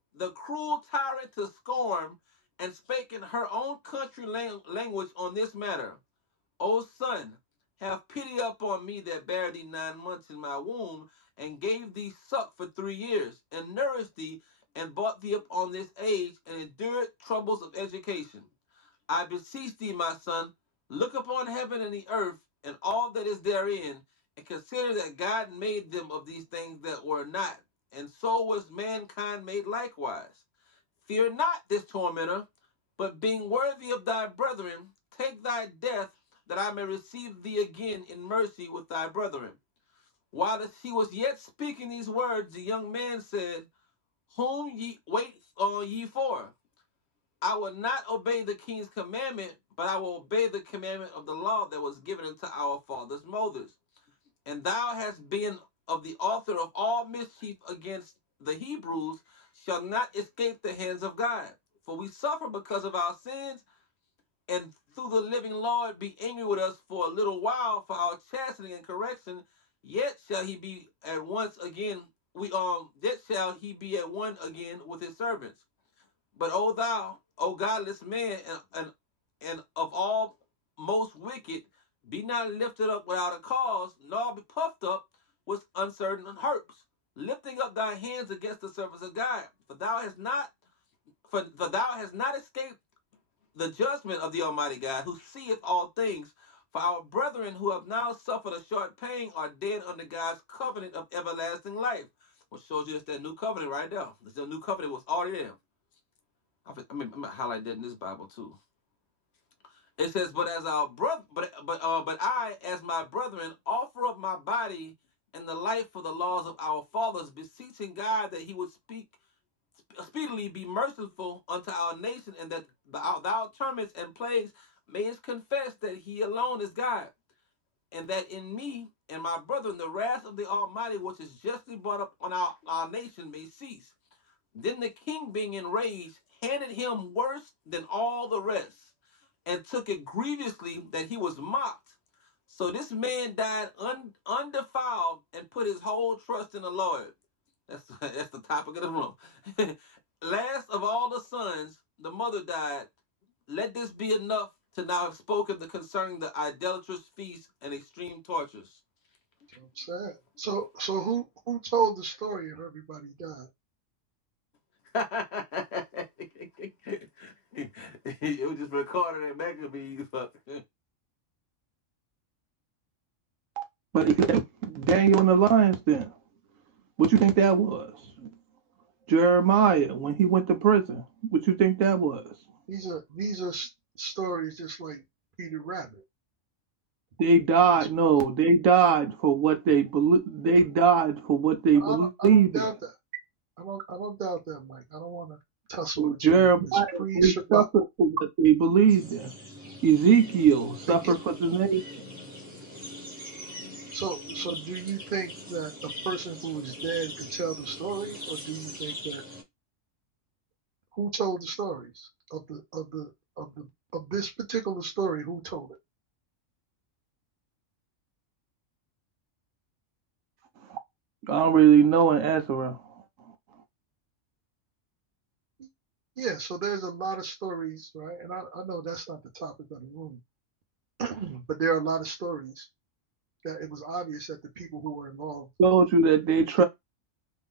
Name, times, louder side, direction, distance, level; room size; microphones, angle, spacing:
voice 1, 0.1-2.2 2.6-6.0 6.6-7.4 7.8-11.0 11.4-14.4 14.7-18.4 19.1-20.5 20.9-22.4 22.6-24.0 24.5-27.6 27.9-30.3 31.1-32.4 33.0-36.1 36.5-39.5 40.3-43.7 44.3-46.5 47.4-53.7 54.5-58.1 58.4-61.5 61.9-63.6 64.5-64.7 65.0-69.4 69.8-72.1 72.3-75.5 76.4-78.9 79.4-80.3 80.8-81.6 82.0-85.0 85.5-86.6 87.2-90.5 91.3-92.7 93.6-96.3 96.7-102.1 102.5-105.6 106.7-108.6 110.0-114.9 115.3-119.0 119.9-122.6 122.9-127.1 127.9-133.8 134.5-138.7 139.5-141.8 142.5-147.1 147.7-152.8 153.5-154.5 154.7-158.7 159.8-159.9 164.9-166.1 166.4-170.6, left 4 dB, 60° left, 0.8 m, -32 dB
voice 2, 159.6-163.5 182.7-183.7 184.0-185.0 185.4-186.0 191.7-192.9 193.6-195.4 195.7-197.7 200.9-201.2 203.9-209.2 210.9-213.1 213.4-215.8 225.6-225.7 226.2-230.2 231.0-232.7 233.4-235.5 236.6-236.7, right 5 dB, 50° right, 0.7 m, -33 dB
voice 3, 173.9-176.1 177.0-177.9 178.2-178.3 179.1-182.3 187.2-192.7 196.0-197.6 198.0-199.3 199.8-201.8 220.7-220.8 221.3-222.8 235.6-236.6, right 6 dB, 80° right, 1.1 m, -21 dB
sound 1, 198.9-209.4, left 1 dB, 5° right, 1.3 m, -41 dB
2.6 x 2.5 x 3.5 m
omnidirectional pair, 1.4 m